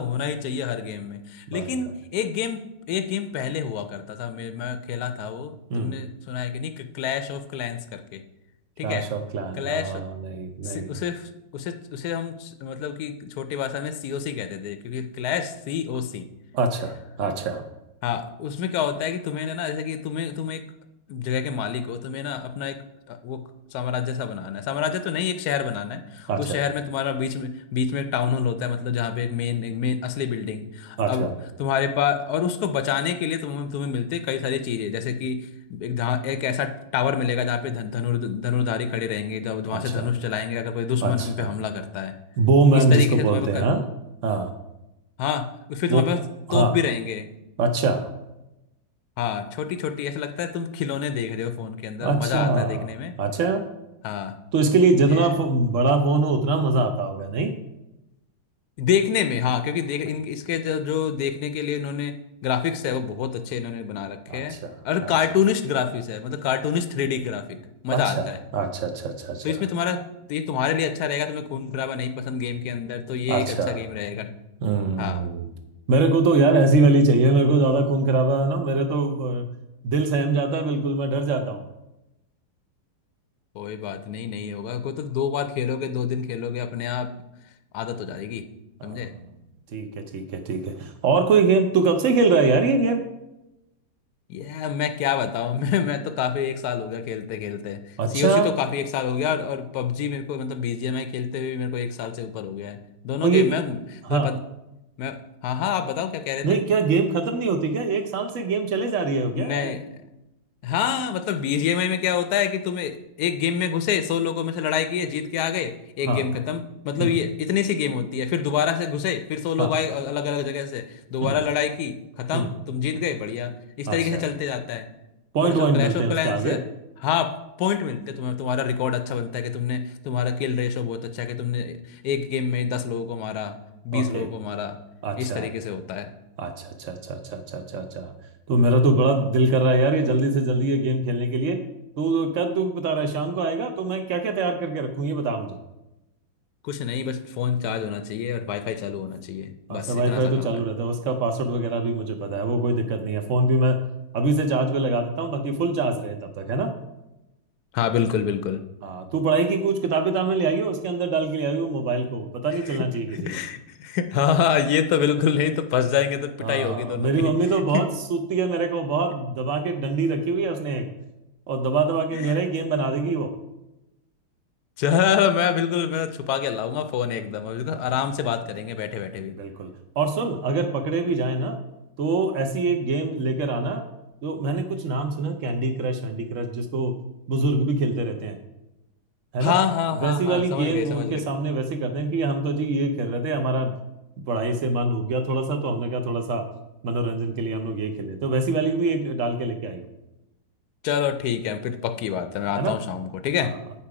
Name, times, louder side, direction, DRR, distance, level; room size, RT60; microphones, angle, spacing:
voice 1, 0.0-8.2 8.8-9.1 9.5-10.0 10.6-16.3 18.0-20.6 21.1-22.8 23.1-31.3 31.6-42.2 42.7-43.7 45.2-46.2 46.5-47.3 49.2-53.1 54.0-54.3 55.0-55.3 58.8-64.6 64.8-67.6 67.8-68.4 69.4-74.3 75.0-75.3 83.5-87.1 87.7-88.5 88.8-89.1 94.3-97.8 98.1-103.8 104.1-104.4 105.0-105.2 105.4-106.6 109.3-109.8 110.6-124.9 125.4-126.6 127.0-133.6 133.8-134.8 135.2-136.1 146.6-150.6 157.7-158.6 162.7-162.8 163.1-167.3 167.7-167.8 172.1-172.3 174.8-179.4 189.4-191.2 200.8-203.6, left 8 dB, 70° left, 9 dB, 0.9 m, -27 dB
voice 2, 8.8-10.9 16.5-17.6 26.3-26.6 31.0-31.3 39.7-40.1 41.0-41.5 42.4-43.9 44.2-44.5 45.9-46.1 46.5-46.7 47.6-48.1 52.0-52.9 53.2-53.6 54.5-57.5 64.3-65.1 67.9-68.3 68.5-69.5 73.3-73.8 74.6-75.5 75.9-79.4 79.8-81.6 88.8-89.2 89.7-93.0 98.0-98.5 103.2-103.6 104.0-104.3 106.4-109.7 116.1-116.2 117.0-117.2 119.6-119.7 121.3-121.4 122.3-122.5 123.9-124.2 125.3-126.6 133.9-134.3 135.0-135.5 136.4-138.1 138.5-141.6 142.0-145.6 149.7-153.9 154.1-156.7 158.8-163.3 166.4-170.9 171.5-173.3 177.7-177.8 179.3-179.7 180.0-181.6 182.0-183.9 184.2-187.0 187.3-188.4 189.3-189.6 190.0-193.7 194.3-196.5 196.8-199.9 202.6-202.7 203.4-203.5, right 3 dB, 80° right, 6 dB, 0.7 m, -23 dB
8.3 x 5.8 x 4.7 m, 0.93 s
omnidirectional pair, 2.2 m